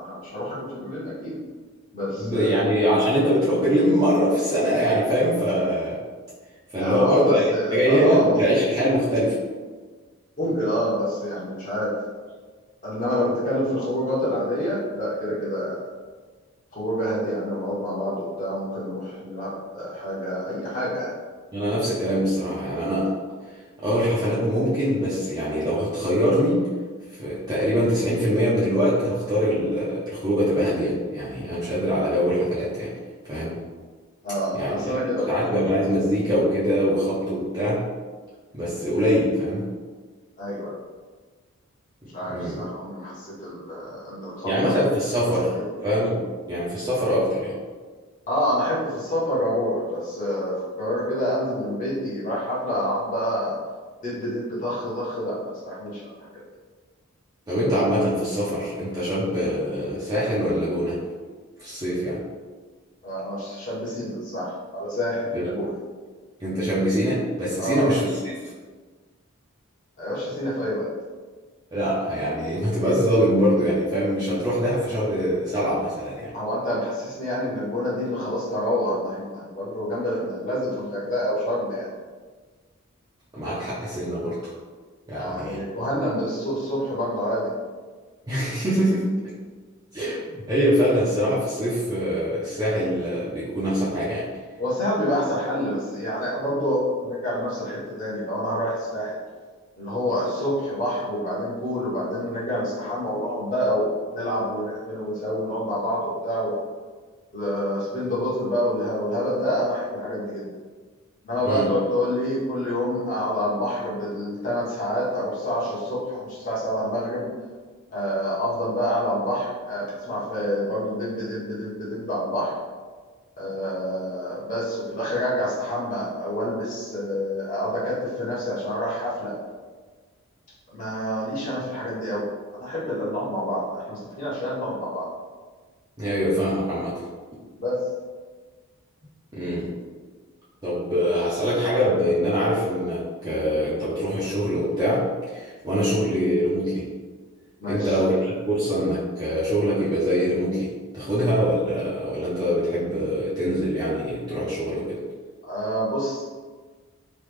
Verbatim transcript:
مش هروح اكل في كلنا اكيد. بس ب- يعني عشان انت بتروح برلين مره في السنه يعني فاهم ف فاللي هو اه برضه بس انت جاي هنا اه تعيش الحياه المختلفه. ممكن اه بس يعني مش عارف. انما لو بتتكلم في الخروجات العاديه، لا كده كده خروجه هاديه يعني، ونقعد مع بعض وبتاع، ممكن نروح نلعب حاجه، اي حاجه يعني. انا نفس الكلام الصراحه يعني انا اه الحفلات ممكن، بس يعني لو هتخيرني في تقريبا تسعين في المية من الوقت هختار ال- الخروجه تبقى هاديه، يعني انا مش قادر على جو الحفلات يعني فاهم. اه اصل انا يعني كده ساعات برضه ببقى عايز يعني. مزيكا وكده وخبط وبتاع، بس قليل فاهم. ايوه، مش عارف مم. الصراحه، عمري ما حسيت ال- ان يعني الخبط مثلا في السفر والمزيكا. فاهم، يعني في السفر اكتر يعني. اه انا احب في السفر اروح، بس آه، في القاهره كده انزل من بيتي رايح حفله اقعد بقى دب دب طخ طخ، لا ما استحملش انا الحاجات دي. طب انت عامه في السفر انت شاب آه، ساحل ولا جونه في الصيف يعني؟ آه انا شاب سينا الصراحه، ولا ساحل ولا جونه. انت شاب سينا، بس سينا مش في اه الصيف. يا باشا سينا في اي وقت. لا يعني ما تبقاش ظالم برضو يعني فاهم، مش هتروح دهب في شهر سبعة مثلا يعني. هو انت محسسني يعني ان الجونه دي اللي خلاص نروح، ما هي ما هي برضه جنب، لازق في الغردقه وشرم يعني. معاك حق سنة برضو يعني. يعني جهنم الص- الصبح برضه عادي. هي فعلا الصراحة في الصيف آه، الساحل آه، بيكون أحسن حاجة يعني. هو الساحل بيبقى احسن حل، بس يعني برضه نرجع لنفس الحته تاني، لو انا هروح الساحل اللي هو الصبح بحر وبعدين بول وبعدين نرجع نستحمى ونقعد بقى ونلعب ونعمل ونسوي ونقعد مع بعض وبتاع، وسبين ذا بوتل بقى والها- والهبل ده، انا احب الحاجات دي جدا. انما بقى مم. تقعد تقول لي كل يوم اقعد على البحر بالثمان ساعات، اروح الساعه عشرة الصبح امشي الساعه سبعة المغرب، آه، افضل بقى قاعد على البحر، آه، تسمع في برضه دب دب دب دب على البحر، آه، بس وفي الاخر ارجع استحمى والبس، آه، اقعد اكتف في نفسي عشان اروح حفله. ماليش انا في الحاجات دي قوي. انا احب ال- نقعد مع بعض، احنا مسافرين عشان نقعد مع بعض. أيوة فاهمك عامة. بس مم. طب آه، هسألك حاجة، بإن أنا عارف إنك آه، أنت بتروح الشغل وبتاع، وأنا شغلي ريموتلي. أنت لو ماشي. جاتلك فرصة إنك آه، شغلك يبقى زي ريموتلي تاخدها، ولا ولا أنت بتحب آه، تنزل يعني تروح الشغل وكده؟ آه بص،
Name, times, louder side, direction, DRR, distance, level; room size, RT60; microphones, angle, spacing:
voice 1, 0.0-1.4 1.9-2.9 6.8-8.4 10.4-11.9 12.8-15.8 16.7-21.1 34.2-35.4 40.4-40.7 42.1-44.8 45.2-45.3 45.5-45.6 48.3-53.6 54.0-56.2 63.0-65.7 67.6-67.9 70.0-70.9 76.3-81.9 85.1-87.5 94.6-99.2 99.8-106.6 107.3-110.5 111.2-117.3 117.9-122.5 123.4-129.3 130.7-132.3 132.5-135.1 137.6-137.8 147.6-148.0 155.5-156.2, equal, 35° left, -9 dB, 1.0 m, -27 dB
voice 2, 2.2-6.0 6.7-7.4 7.7-9.3 21.5-23.1 23.8-26.6 27.1-32.9 33.3-33.6 34.5-34.7 35.3-37.8 38.5-39.6 42.2-42.6 44.4-45.5 45.8-47.5 57.5-61.0 61.6-62.2 65.3-65.4 66.4-68.2 71.7-76.3 83.3-84.5 85.1-85.6 88.3-89.1 89.9-94.3 111.4-111.7 136.0-136.9 139.3-139.7 140.6-145.0 145.3-146.9 147.7-155.0, equal, 20° right, -9 dB, 0.6 m, -23 dB
3.1 x 2.4 x 3.4 m, 1.4 s
head